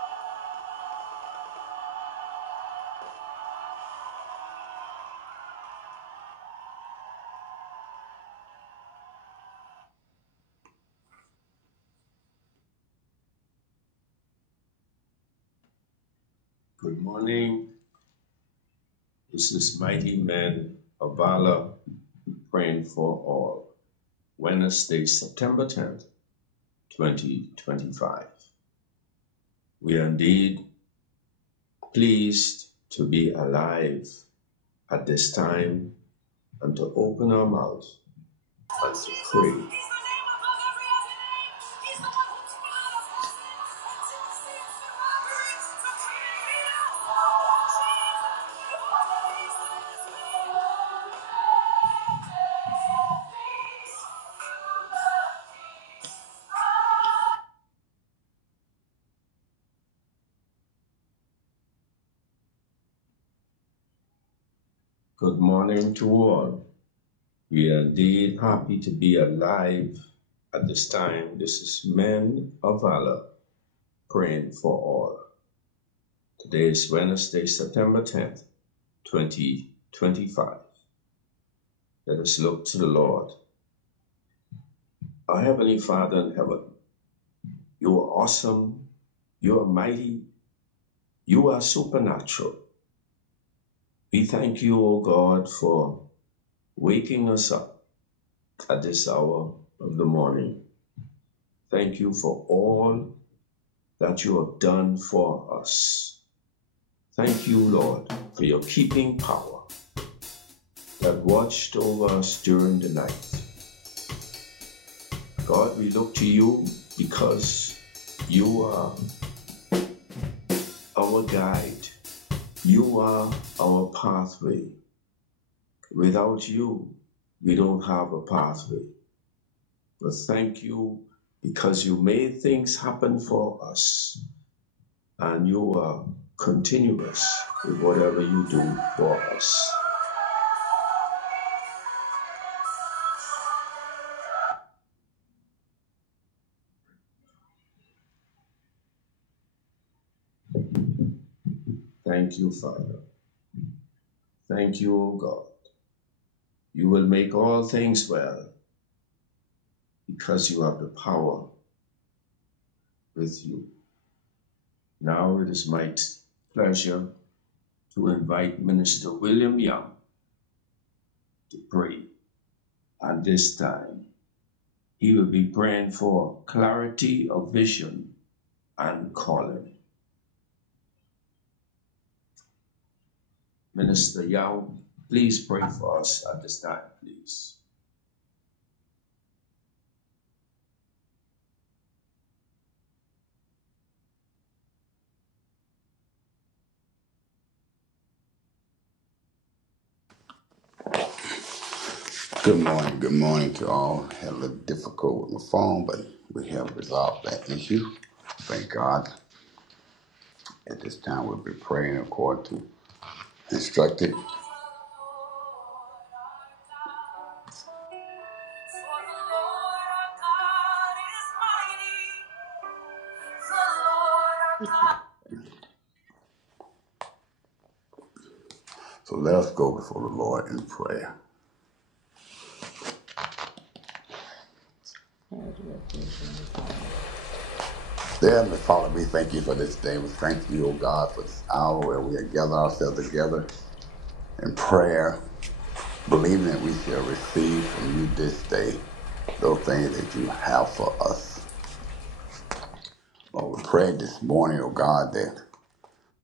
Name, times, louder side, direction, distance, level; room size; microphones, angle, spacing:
voice 1, 0.0-9.8 38.7-57.4 137.0-144.5 214.3-224.9, right 7 dB, 75° right, 0.7 m, -29 dB
voice 2, 16.8-17.6 19.3-20.7 21.0-21.7 22.3-23.6 24.4-26.0 27.0-28.2 29.8-30.6 31.9-32.5 32.9-34.2 34.9-35.9 36.6-37.9 38.8-39.0 39.2-39.6 65.2-66.6 67.5-69.9 70.5-73.2 74.1-75.3 76.4-78.3 79.0-79.6 79.9-80.5 82.1-83.2 85.3-86.6 87.8-88.8 89.4-90.2 91.3-92.5 94.1-96.0 96.8-97.6 98.7-99.5 99.8-100.5 101.7-103.1 104.0-106.1 107.2-108.0 108.4-109.6 111.0-113.4 115.5-117.7 118.3-119.1 120.9-121.9 122.6-124.7 125.9-126.9 127.4-128.8 130.0-131.0 131.4-134.2 135.2-136.1 136.4-139.7 150.5-151.1 152.1-153.0 153.5-153.7 154.5-155.4 156.7-158.5 160.2-161.4 163.2-163.6 165.0-166.1 166.5-167.1 168.0-169.9 171.7-172.0 173.0-174.0 175.0-178.1 178.8-179.7 183.7-184.6 185.1-187.5, left 6 dB, 75° left, 0.7 m, -23 dB
sound 1, 107.3-123.8, left 3 dB, 15° left, 0.5 m, -36 dB
voice 3, 200.8-207.9 208.2-209.2 210.7-212.6 213.0-214.4 228.7-231.1 232.3-232.9 233.2-233.5 234.1-234.4 235.3-236.9 237.6-237.7 238.0-243.6 244.4-245.2 245.7-248.8 249.3-251.8 252.3-252.7 253.3-255.4, right 4 dB, 25° right, 0.7 m, -26 dB
sound 2, 235.4-252.8, left 3 dB, 55° left, 1.3 m, -36 dB
3.4 x 3.3 x 3.2 m
hypercardioid pair, 105°, 0 cm